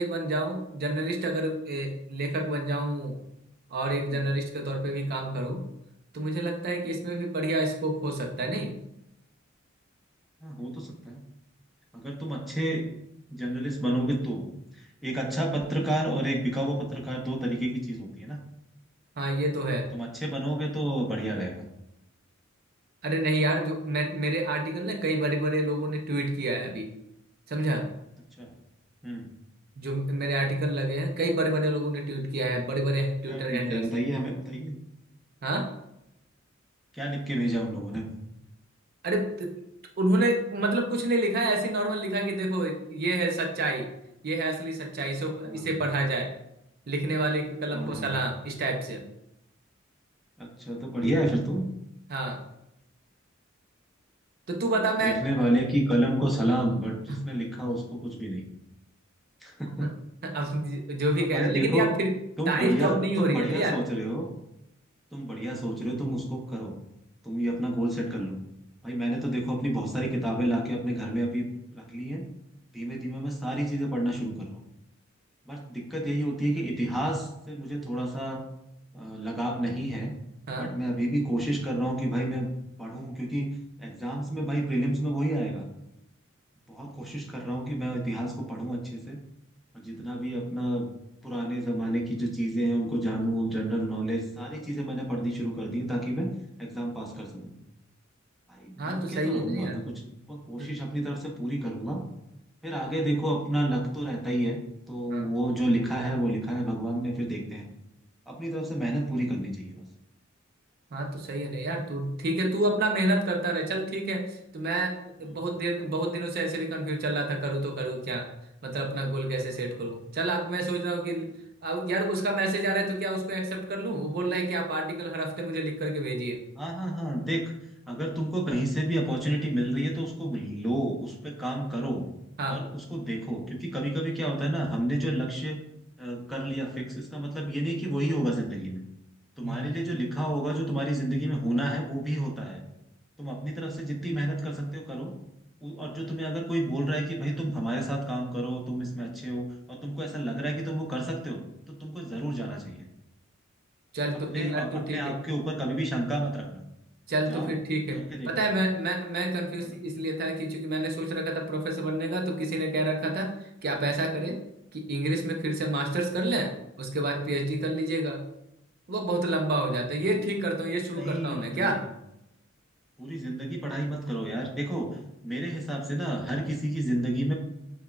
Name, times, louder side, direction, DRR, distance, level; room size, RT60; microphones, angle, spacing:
voice 1, 0.0-3.2 3.7-5.6 6.1-8.8 19.2-19.9 23.0-26.9 27.5-27.9 29.8-33.9 35.4-35.7 39.0-39.5 40.0-43.9 44.2-46.3 46.9-49.0 52.1-52.4 54.5-55.2 57.1-57.2 59.8-59.9 60.2-62.1 62.5-63.8 80.5-80.7 98.8-99.8 100.6-100.8 105.1-105.3 110.9-118.3 118.6-121.3 121.6-126.4 132.4-132.6 139.4-139.7 153.9-155.2 157.1-164.4 164.7-166.5 166.8-168.2 168.9-171.9, right 1 dB, 50° right, 3 dB, 0.5 m, -28 dB
voice 2, 10.4-11.2 11.9-12.9 13.3-14.4 14.7-18.4 19.9-21.6 28.4-28.5 29.0-29.3 33.3-34.7 36.9-38.1 45.4-45.8 47.7-48.1 50.4-51.7 55.0-58.5 59.4-59.9 61.2-61.9 62.4-64.3 65.1-66.7 67.2-68.3 68.8-71.5 71.8-72.2 72.7-74.6 75.4-78.5 78.9-80.1 80.6-85.7 86.7-89.2 89.7-90.9 91.2-96.3 96.6-97.6 98.5-99.8 100.3-102.0 102.6-104.6 104.9-107.6 108.3-109.9 115.3-115.4 126.6-127.5 127.9-132.1 132.5-135.6 136.0-138.8 139.4-142.6 143.2-145.1 145.6-152.8 154.3-156.6 157.3-157.5 157.9-158.3 159.6-159.8 171.0-171.9 173.0-177.3, right 1 dB, ahead, -2 dB, 0.5 m, -30 dB
5.8 x 2.2 x 2.3 m, 0.83 s
head